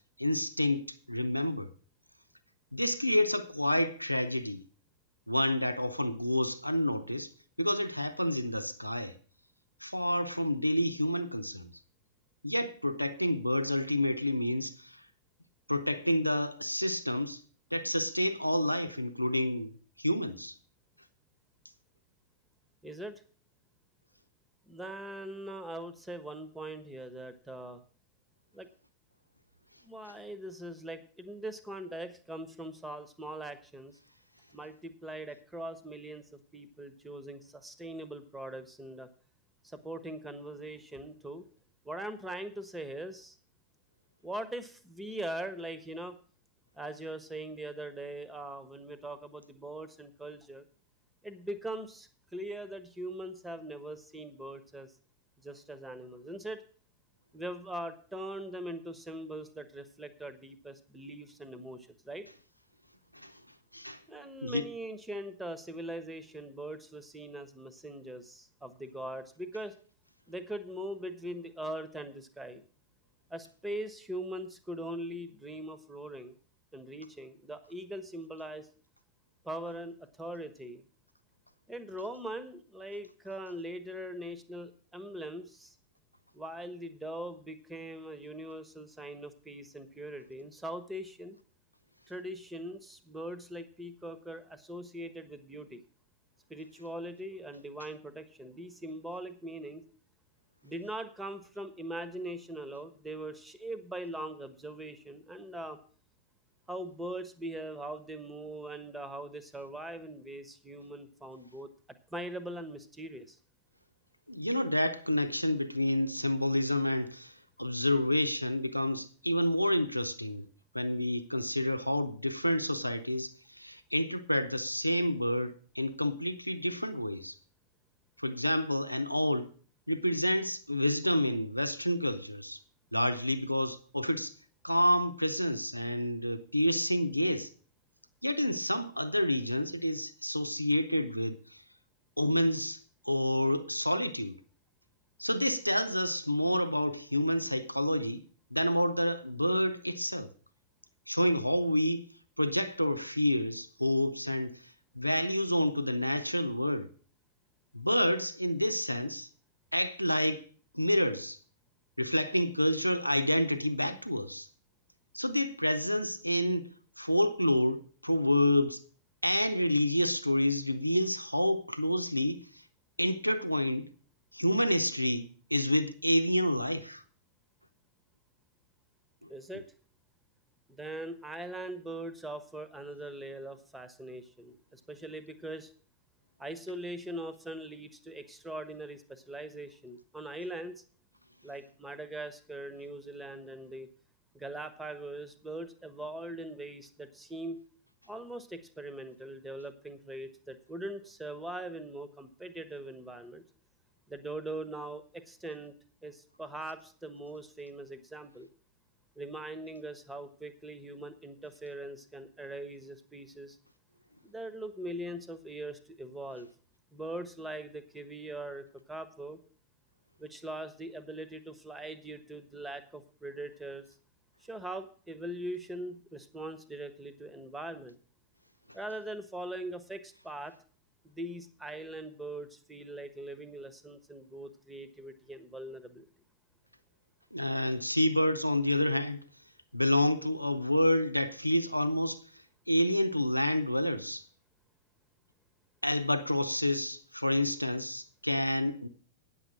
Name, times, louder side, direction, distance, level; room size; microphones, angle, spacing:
voice 1, 0.2-1.7 2.7-4.6 5.3-7.3 7.6-9.1 9.8-11.7 12.4-14.9 15.7-17.4 17.7-20.5 63.1-63.3 63.7-64.0 64.4-64.6 114.3-117.3 117.6-120.5 120.7-127.3 128.2-129.5 129.9-132.6 132.9-134.3 134.6-137.5 138.2-141.4 142.2-142.8 143.0-144.3 145.2-148.2 148.5-150.3 151.1-152.0 152.4-154.6 154.9-156.9 157.7-159.3 159.7-160.4 160.7-161.4 162.0-164.5 165.1-168.8 169.2-172.5 173.0-173.9 174.3-177.0 179.2-179.3 237.3-239.2 239.7-242.2 242.7-244.2 245.8-248.9, left 1 dB, 90° left, 0.7 m, -29 dB
voice 2, 22.8-23.2 24.7-27.8 28.5-28.7 29.8-34.0 34.5-39.1 39.6-41.5 41.8-43.3 44.2-46.2 46.8-50.7 51.2-54.9 55.4-56.6 57.3-62.3 64.1-69.8 70.3-72.6 73.3-76.3 76.7-78.7 79.4-80.8 81.7-85.7 86.3-91.4 92.1-95.8 96.5-99.8 100.6-105.8 106.7-111.7 112.1-113.4 179.3-179.7 180.7-185.7 186.4-190.8 191.4-193.9 194.3-197.6 198.1-203.4 204.1-205.7 206.0-208.5 209.2-213.6 214.2-216.5 216.9-219.4 220.2-223.8 224.4-228.0 228.7-230.5 231.0-236.1, right 1 dB, 10° right, 1.2 m, -41 dB
9.8 x 7.0 x 7.4 m
figure-of-eight pair, 90°, 0 cm